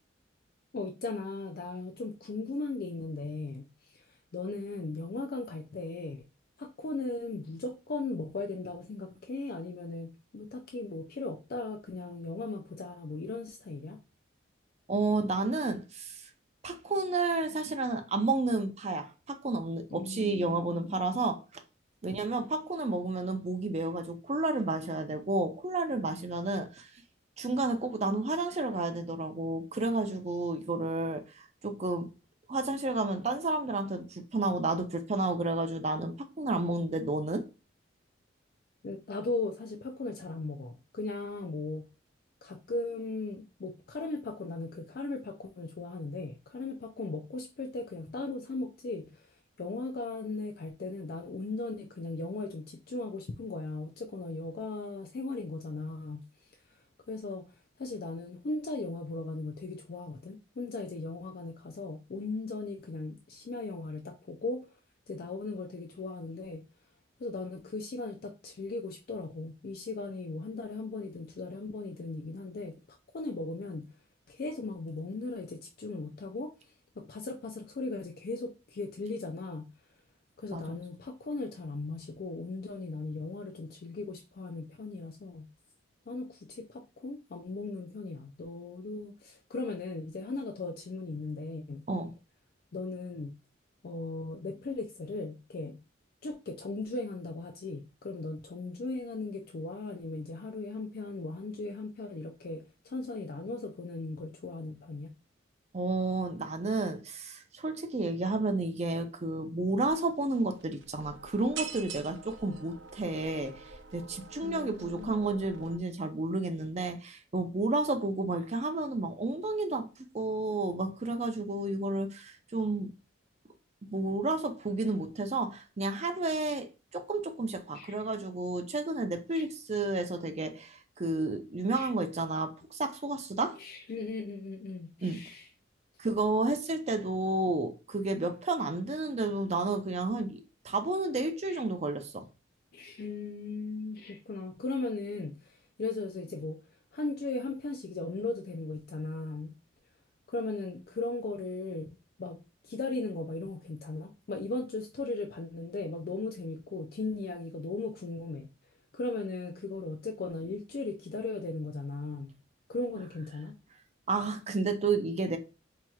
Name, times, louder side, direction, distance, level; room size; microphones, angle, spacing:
voice 1, 0.7-6.2 6.6-14.0 19.9-21.2 38.8-41.9 42.4-56.3 56.7-56.8 57.1-64.7 65.1-66.7 67.2-73.9 74.3-76.5 77.0-79.7 80.4-85.5 86.1-91.9 92.7-93.3 93.8-95.8 96.2-105.2 114.4-115.2 127.7-128.0 129.3-129.4 131.7-131.9 133.6-135.5 141.5-141.6 142.7-146.6 146.9-149.6 150.3-151.9 152.2-158.5 158.9-162.3 162.7-163.6, left 3 dB, 50° left, 0.4 m, -37 dB
voice 2, 14.9-16.2 16.6-21.4 22.0-26.9 27.4-31.2 31.6-32.1 32.5-37.4 80.5-80.8 91.9-92.1 105.7-113.6 113.9-119.9 120.1-122.9 123.9-133.6 135.0-135.2 136.0-140.4 140.6-142.3 164.1-165.4, right 2 dB, 35° right, 0.5 m, -31 dB
sound 1, 109.9-110.0 110.2-115.8, right 6 dB, 80° right, 0.8 m, -45 dB
4.4 x 2.9 x 2.3 m
head